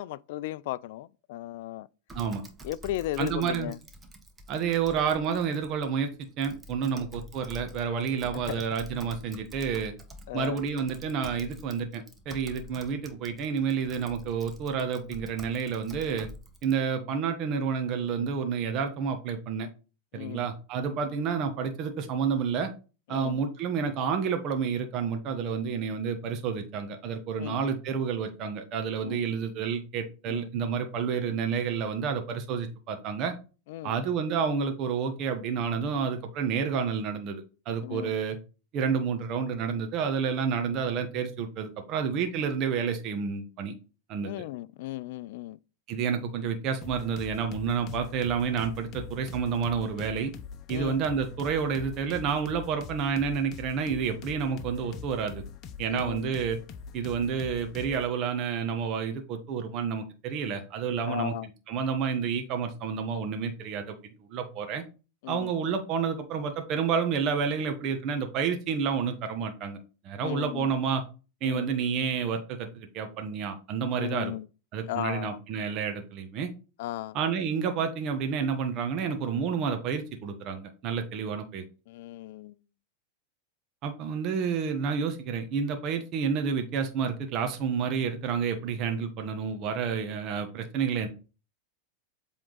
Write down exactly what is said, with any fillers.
மற்றதையும் பார்க்கணும். ஆ ஆமா. எப்படி இத அந்த மாரி எதிர்கொண்டீங்க? அது ஒரு ஆறு மாதம் எதிர்கொள்ள முயற்சிச்சேன். ஒண்ணும் நமக்கு ஒத்து வரல. வேற வழி இல்லாம அத ராஜினாமா செஞ்சுட்டு, அ. மறுபடியும் வந்துட்டு நான் இதுக்கு வந்துட்டேன். சரி இதுக்கு மே வீட்டுக்கு போயிட்டேன். இனிமேல் இது நமக்கு ஒத்து வராது அப்படிங்கிற நிலையில வந்து, இந்த பன்னாட்டு நிறுவனங்கள் வந்து ஒண்ணு எதார்த்தமா அப்ளை பண்ணேன். சரிங்களா? ம். அது பார்த்தீங்கன்னா, நான் படிச்சதுக்கு சம்மந்தம் இல்ல. அ ம். முற்றிலும் எனக்கு ஆங்கில புலமை இருக்கான்னு மட்டும் அதுல வந்து என்னைய வந்து பரிசோதிச்சாங்க. அதற்கு ஒரு நாலு ம். தேர்வுகள் வச்சாங்க. அதுல வந்து ம். எழுதுதல், கேட்டல் ம். இந்த மாரி பல்வேறு நிலைகள்ல வந்து அத பரிசோதிச்சு பார்த்தாங்க. ம். அது வந்து அவங்களுக்கு ஒரு ஓகே அப்படின்னு ஆனதும், அதுக்கப்புறம் நேர்காணல் நடந்தது. அதுக்கு ஒரு ம். இரண்டு, மூன்று ரவுண்டு நடந்தது. அதுலலாம் நடந்து அதெல்லாம் தேர்ச்சி விட்டதுக்கப்புறம், அது வீட்டிலிருந்தே வேலை செய்யும் பணி, அந்த இது. ம். ம். ம். ம். இது எனக்கு கொஞ்சம் வித்தியாசமா இருந்தது. ஏன்னா, முன்ன நான் பார்த்த எல்லாமே நான் படித்த துறை சம்மந்தமான ஒரு வேலை. இது ம். வந்து அந்த துறையோட இது தெரியல. நான் உள்ள போறப்ப நான் என்ன நெனைக்கிறேன்னா, இது எப்படியும் நமக்கு வந்து ஒத்து வராது. ஏன்னா ம். வந்து, இது வந்து பெரிய அளவிலான நம்ம வ இதுக்கு ஒத்து வருமான்னு நமக்கு தெரியல. அதுவும் இல்லாம நமக்கு ஆ. இது சம்மந்தமா இந்த இ காமர்ஸ் சம்மந்தமா ஒண்ணுமே தெரியாது அப்படின்ட்டு உள்ள போறேன். அவங்க ம். உள்ள போனதுக்கப்புறம் பார்த்தா, பெரும்பாலும் எல்லா வேலைகளும் எப்படி இருக்குன்னா, இந்த பயிற்சின்லாம் ஒண்ணும் தரமாட்டாங்க. நேரா உள்ள ம். போனோமா, நீ வந்து ம். நீயே வொர்க்க கத்துக்கிட்டியா? பண்ணியா? அந்த மாரி தான் ம். இருக்கும். அதுக்கு முன்னாடி ஆ. நான் போன எல்லா இடத்துலயுமே. ஆ. ஆனா, இங்க பார்த்தீங்க அப்படின்னா என்ன பண்றாங்கன்னா, எனக்கு ஒரு மூணு மாத பயிற்சி குடுக்குறாங்க. நல்ல தெளிவான பயிற்சி. ம். அப்ப வந்து நான் யோசிக்கிறேன். இந்த பயிற்சி என்னது வித்தியாசமா இருக்கு. கிளாஸ் ரூம் மாரி எடுக்குறாங்க. எப்படி ஹேண்டில் பண்ணணும்? வர அ பிரச்சனைகள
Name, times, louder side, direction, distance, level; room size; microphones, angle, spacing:
voice 1, 0.0-1.9 2.6-3.8 6.9-7.1 8.3-8.6 10.3-10.6 20.1-20.5 23.1-23.4 27.4-27.6 29.0-29.3 30.3-30.5 33.7-34.0 37.8-38.2 44.2-45.6 50.7-51.0 55.9-56.3 61.1-61.5 65.2-65.5 70.2-70.7 71.4-71.7 74.0-74.5 74.9-75.4 76.8-77.2 81.9-82.6, left 15 dB, 65° left, 0.3 m, -36 dB
Typing, 2.1-16.7, equal, 15° right, 1.1 m, -47 dB
voice 2, 3.2-3.7 4.5-6.1 6.4-9.9 10.3-16.3 16.6-19.7 20.1-22.7 23.1-33.3 33.8-38.4 38.7-43.7 44.1-44.3 45.9-50.3 50.7-55.4 55.8-56.6 56.9-61.3 61.7-64.0 64.3-64.8 65.3-69.8 70.0-71.0 71.4-74.3 74.7-76.5 77.1-81.6 83.8-91.1, right 6 dB, 45° right, 1.1 m, -29 dB
sound 1, 46.8-58.1, left 6 dB, 40° left, 0.8 m, -43 dB
7.6 x 3.6 x 3.9 m
hypercardioid pair, 120°, 0 cm